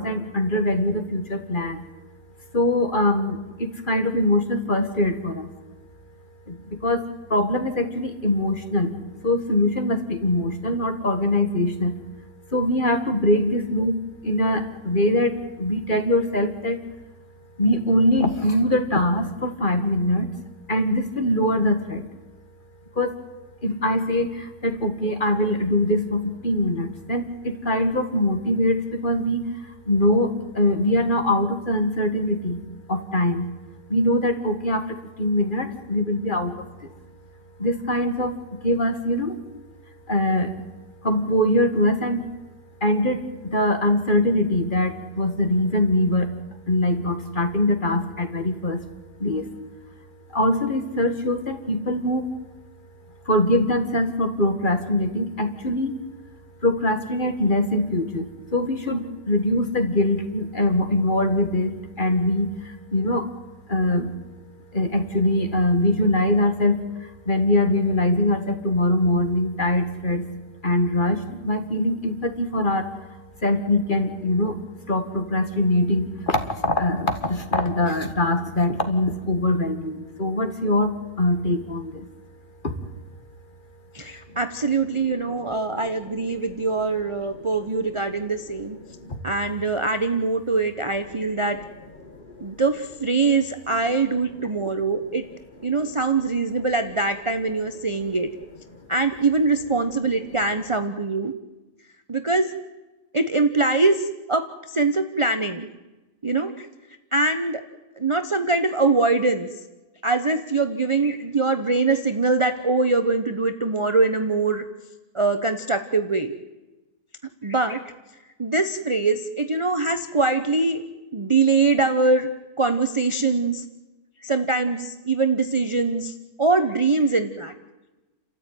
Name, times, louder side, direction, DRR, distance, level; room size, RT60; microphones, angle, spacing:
voice 1, 0.0-1.8 2.5-5.5 6.5-7.0 7.3-12.0 12.5-16.8 17.6-20.3 20.7-22.0 23.0-23.1 23.6-32.6 32.9-33.5 33.9-36.9 37.6-39.4 40.1-40.5 41.0-42.3 42.8-46.3 46.7-48.8 49.2-49.6 50.3-52.3 53.3-56.0 56.6-63.3 63.7-64.1 64.7-70.3 70.6-72.9 73.4-74.6 74.9-82.1 82.6-82.8 84.3-84.4 84.9-86.5 86.8-86.9 87.2-88.3 88.8-89.2 91.6-91.7 92.0-92.5 94.6-94.7 95.0-95.1 95.7-95.8 100.2-100.3, left 1 dB, 30° left, 7 dB, 2.0 m, -23 dB
voice 2, 83.9-88.8 89.2-91.6 92.4-95.2 95.6-98.3 98.9-101.3 102.1-102.5 103.1-104.0 104.3-105.7 106.2-106.7 107.1-107.6 108.0-109.5 110.0-114.6 115.1-116.3 117.4-117.8 118.4-120.8 121.1-122.3 122.6-123.6 124.2-127.5, right 3 dB, 25° right, 8 dB, 0.8 m, -23 dB
29.0 x 14.0 x 9.3 m, 1.1 s
omnidirectional pair, 1.7 m